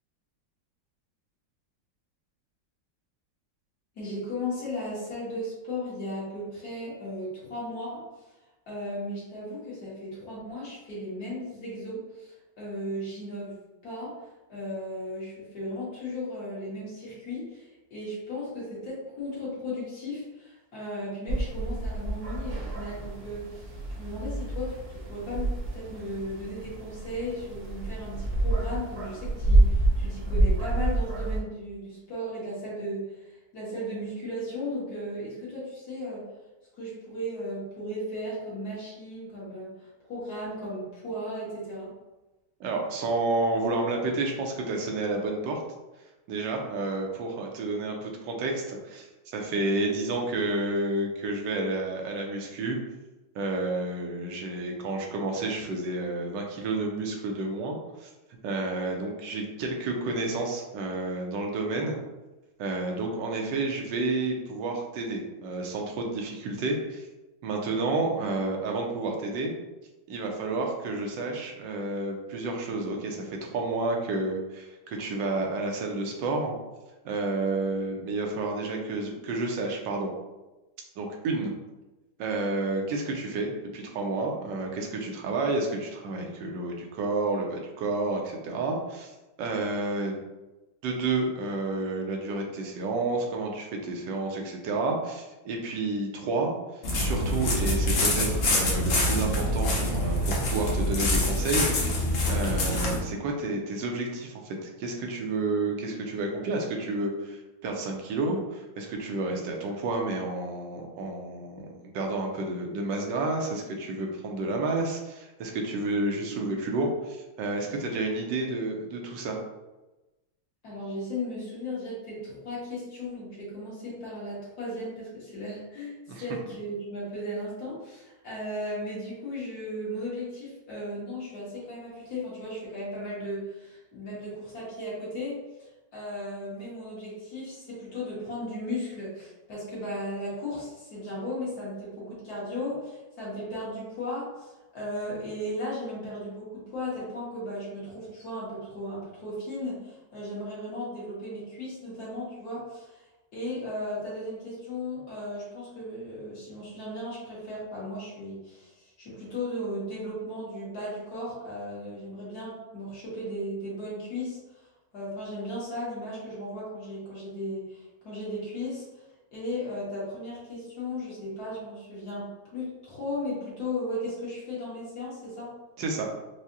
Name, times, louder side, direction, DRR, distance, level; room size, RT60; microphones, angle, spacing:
voice 1, 4.0-8.1 8.7-13.5 13.8-14.2 14.5-23.7 24.0-36.3 36.7-41.9 120.6-135.4 135.9-153.0 153.3-158.7 159.0-164.4 164.9-168.8 169.3-175.5, left 1 dB, 60° left, -7 dB, 1.7 m, -36 dB
sound 1, 21.3-31.4, right 2 dB, 65° right, 1.2 m, -28 dB
voice 2, 42.6-45.6 46.3-52.8 53.3-58.1 58.4-62.0 62.6-67.1 67.4-69.5 70.1-76.6 77.0-80.1 81.0-81.5 82.2-89.1 89.4-90.2 90.8-101.7 102.3-119.4 126.1-126.2 175.8-176.1, right 2 dB, 80° right, 1 dB, 1.3 m, -30 dB
sound 2, 96.8-103.0, left 1 dB, 75° left, 0.5 m, -25 dB
4.7 x 2.1 x 2.7 m, 1.1 s
omnidirectional pair, 2.0 m